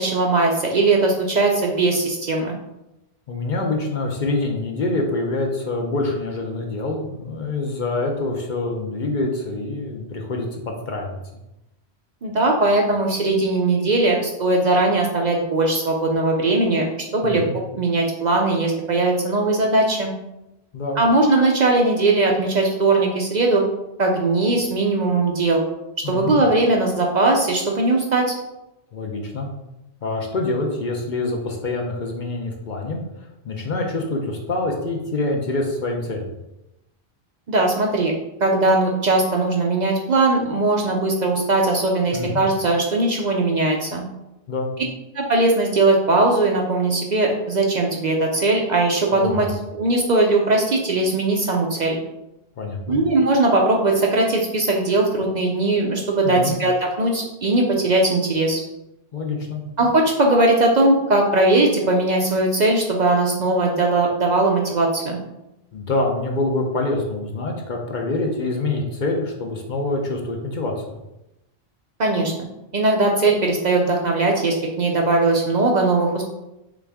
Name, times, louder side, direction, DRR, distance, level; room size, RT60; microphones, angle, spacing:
voice 1, 0.0-2.6 12.2-16.9 17.1-17.4 17.7-20.1 21.0-23.6 24.0-25.6 26.1-28.3 37.5-38.1 38.4-44.0 45.1-52.0 52.9-58.6 59.8-65.2 72.0-72.5 72.7-76.2, right 2 dB, 50° right, 0 dB, 0.6 m, -19 dB
voice 2, 3.3-11.2 17.2-17.5 20.7-21.0 26.0-26.4 28.9-29.5 30.0-36.3 42.1-42.4 44.5-44.7 49.1-49.5 52.6-53.0 56.2-56.6 59.1-59.6 65.7-71.0, left 2 dB, 50° left, 1 dB, 0.7 m, -26 dB
4.1 x 3.6 x 3.4 m, 0.93 s
omnidirectional pair, 1.1 m